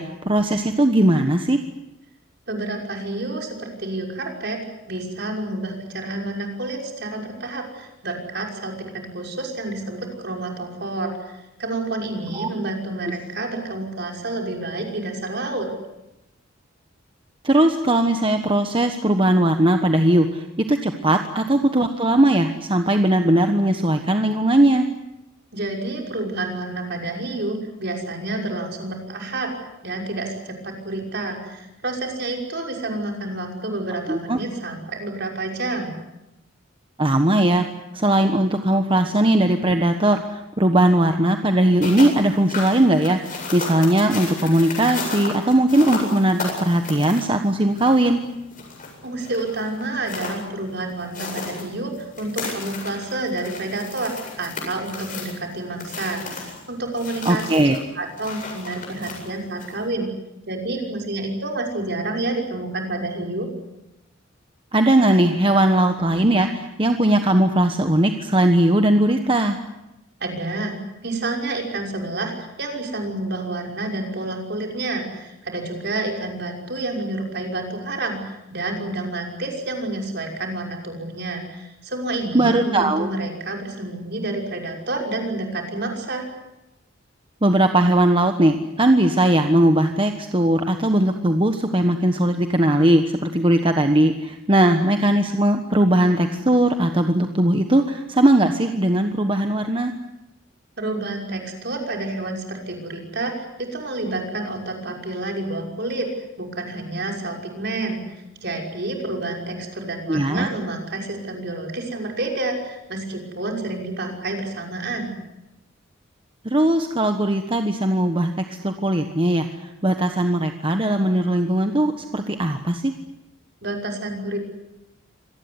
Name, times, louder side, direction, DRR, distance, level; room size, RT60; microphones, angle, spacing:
voice 1, 0.0-1.6 12.3-12.5 17.4-24.9 34.1-34.4 37.0-37.7 37.9-48.2 57.2-57.8 64.7-69.6 82.3-83.1 87.4-99.9 110.1-110.5 116.4-122.9, right 1 dB, 25° right, 6 dB, 1.3 m, -19 dB
voice 2, 2.5-4.6 4.9-15.7 21.0-21.1 25.5-29.5 29.8-36.0 49.0-57.7 58.0-60.1 60.5-63.5 70.2-70.7 71.0-86.3 100.8-108.0 108.4-115.1 123.6-124.4, right 2 dB, 55° right, 2 dB, 5.9 m, -29 dB
sound 1, 41.6-59.9, left 3 dB, 40° left, 8.0 m, -35 dB
26.0 x 19.0 x 9.6 m, 0.93 s
head